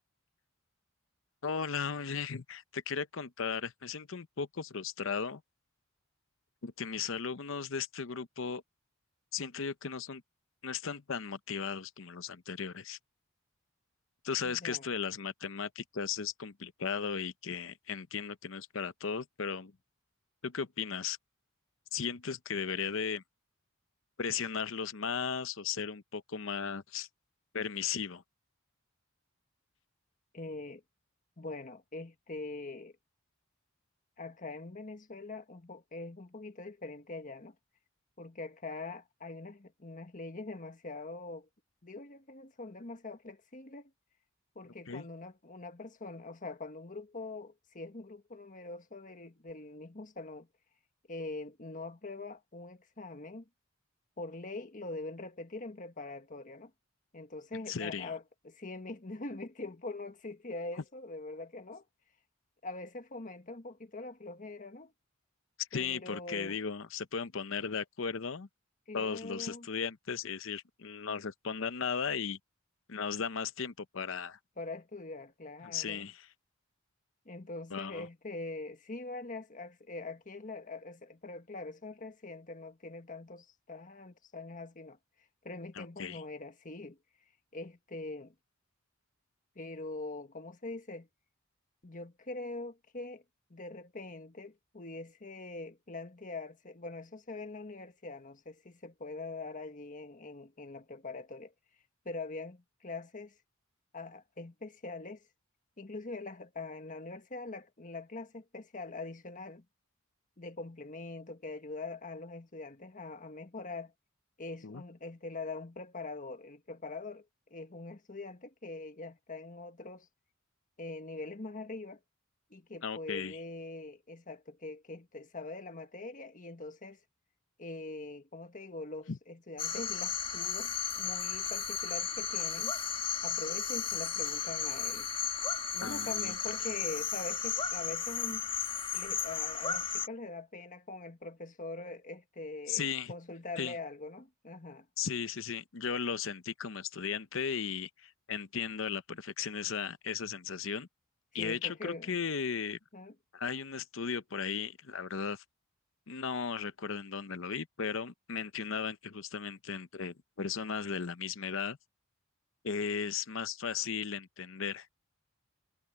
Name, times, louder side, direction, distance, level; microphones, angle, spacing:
voice 1, 1.4-5.4 6.6-8.6 9.3-10.2 10.6-13.0 14.2-19.7 20.4-21.2 21.9-23.2 24.2-27.1 27.5-28.2 44.9-45.0 57.7-58.1 65.6-68.5 68.9-72.4 72.9-74.4 75.6-76.3 77.7-78.1 85.8-86.2 114.6-114.8 122.8-123.4 129.1-129.2 135.8-136.3 142.7-143.1 143.6-143.7 145.0-150.9 151.3-152.8 153.3-155.4 156.1-161.8 162.6-164.9, left 6 dB, 70° left, 0.8 m, -36 dB
voice 2, 14.4-14.9 30.3-30.8 31.4-33.0 34.2-37.5 38.2-41.5 41.8-43.9 44.5-50.5 51.1-53.5 54.2-56.7 57.1-61.8 62.6-64.9 65.7-66.6 68.9-69.7 74.6-76.1 77.2-85.0 85.4-87.0 87.5-88.3 89.5-91.1 91.8-93.2 93.5-101.5 102.0-103.4 103.9-105.2 105.8-109.6 110.4-113.9 114.4-120.1 120.8-122.0 122.5-127.0 127.6-132.7 133.2-135.1 135.7-138.5 138.9-144.9 151.3-152.2 152.9-153.1, left 3 dB, 40° left, 1.5 m, -43 dB
Frog Forest, 129.6-140.1, left 7 dB, 25° left, 1.5 m, -34 dB
head